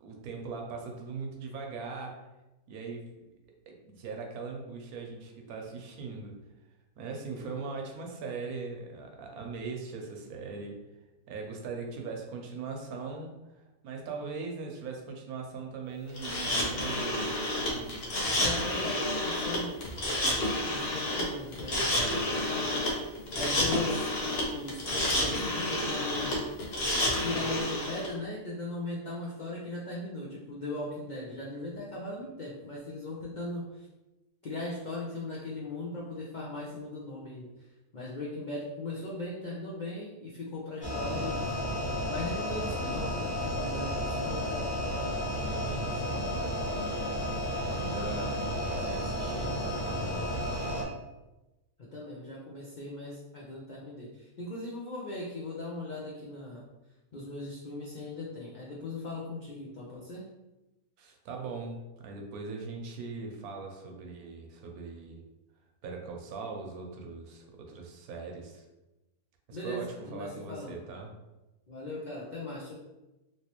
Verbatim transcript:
o tempo lá passa tudo muito devagar, e aí eh, gera aquela angústia a gente que tá assistindo. Mas assim, foi uma ótima série, a- a- amei assistir essa série. Eh, gostaria que tivesse continuação, mas talvez, né, se tivesse continuação também não, não seria. Mas foi legal que são, são algumas. Final muito beta, né? Tentando aumentar uma história que já terminou, tipo The Walking Dead. Já devia ter acabado há muito tempo, mas eles vão tentando criar história em cima daquele mundo pra poder farmar em cima do nome aí. Mas Breaking Bad começou bem, terminou bem e ficou pra história. Mas ainda teve spin-off, né? Ainda teve spin-off. Sim, sim. Ainda comecei a assistir. Eu também, eu já comecei, mas ainda não terminei. Inclusive, eu vou ver aqui, vou dar uma olhada aqui na, nos meus streams se ainda tem. Aí depois eu falo contigo, então, pode ser? Tá bom. Aí depois a gente fala sobre, sobre Better Call Saul, os outros, outras séries. Mas foi Beleza, a ótimo gente vai falar se com você, falando. tá? Valeu, cara, até mais. Tchau.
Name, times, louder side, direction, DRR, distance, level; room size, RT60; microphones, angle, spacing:
voice 1, 0.0-2.2 2.7-3.1 3.7-6.4 7.0-10.8 11.3-13.3 13.8-18.0 45.5-46.4 47.7-50.5 61.0-65.2 65.8-68.6 69.5-71.1, right 4 dB, 75° right, 2 dB, 1.1 m, -40 dB
voice 2, 7.4-7.7 18.4-19.8 20.6-22.8 23.3-26.4 27.2-33.9 34.4-37.5 37.9-41.6 42.1-44.7 51.9-56.6 57.1-60.3 69.5-70.8 71.7-72.7, left 2 dB, 85° left, -5 dB, 0.4 m, -39 dB
sound 1, 16.2-28.1, left 1 dB, 50° left, 0.9 m, -30 dB
sound 2, 40.8-50.8, equal, 5° left, 0.6 m, -32 dB
3.1 x 2.8 x 2.9 m, 1.0 s
omnidirectional pair, 1.6 m